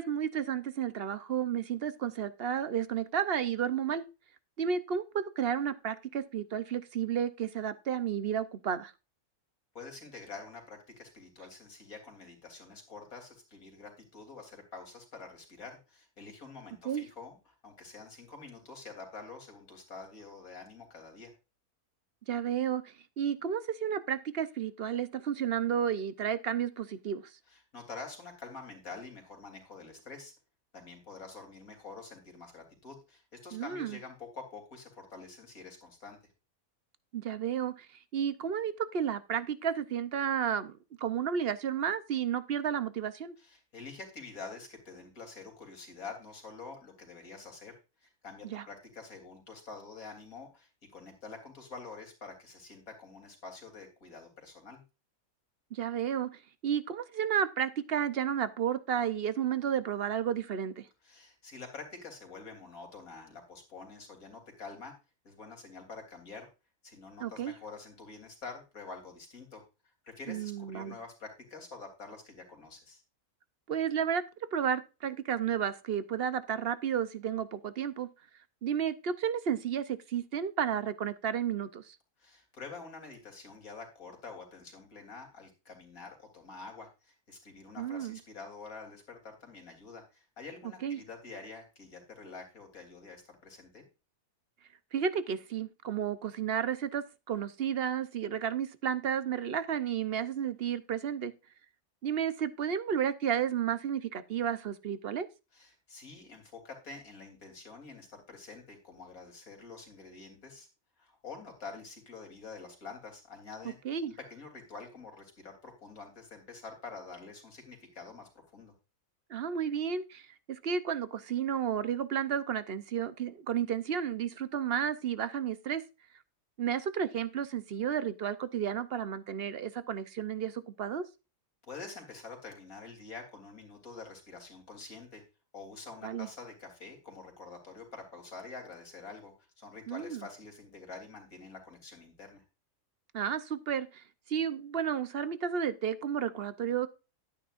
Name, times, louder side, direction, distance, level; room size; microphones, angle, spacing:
voice 1, 0.0-4.0 4.6-8.9 16.8-17.0 22.3-27.2 33.5-34.0 37.1-37.9 38.1-43.3 48.4-48.7 55.7-60.9 67.2-67.5 70.3-71.0 73.7-74.2 74.5-78.1 78.6-82.0 87.8-88.2 90.8-91.0 94.9-101.3 102.0-105.3 113.8-114.1 119.3-125.8 126.6-131.0 136.0-136.3 139.9-140.2 143.1-144.0 144.3-146.9, right 8 dB, 50° right, 0.8 m, -32 dB
voice 2, 9.8-21.3 27.5-30.3 30.7-36.2 43.4-47.7 48.0-54.8 61.0-64.9 65.2-66.5 66.8-69.6 70.0-73.0 82.2-93.8 105.5-110.7 111.0-113.8 114.0-118.7 131.7-135.2 135.5-142.4, left 4 dB, 70° left, 3.7 m, -47 dB
12.0 x 9.9 x 2.5 m
omnidirectional pair, 1.6 m